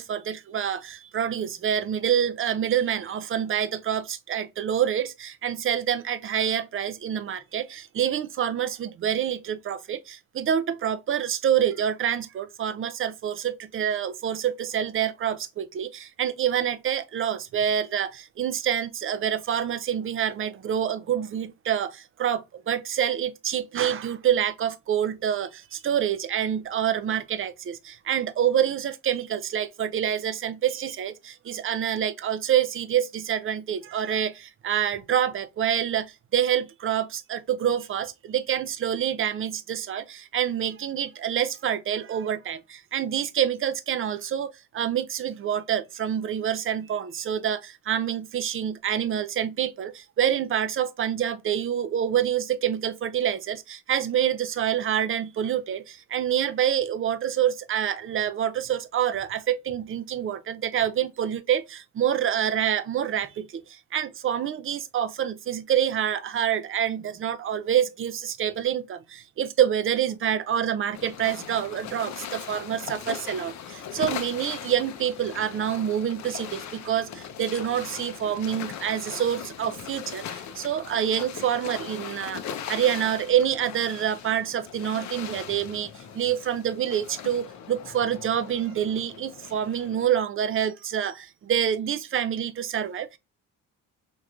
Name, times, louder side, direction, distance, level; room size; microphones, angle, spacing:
voice 1, 0.0-36.1 36.3-63.6 63.9-82.4 82.7-85.9 86.1-93.2, right 9 dB, 35° right, 0.4 m, -27 dB
sound 1, 70.9-90.1, left 8 dB, 50° left, 0.6 m, -39 dB
3.7 x 3.0 x 2.3 m
supercardioid pair, 70°, 36 cm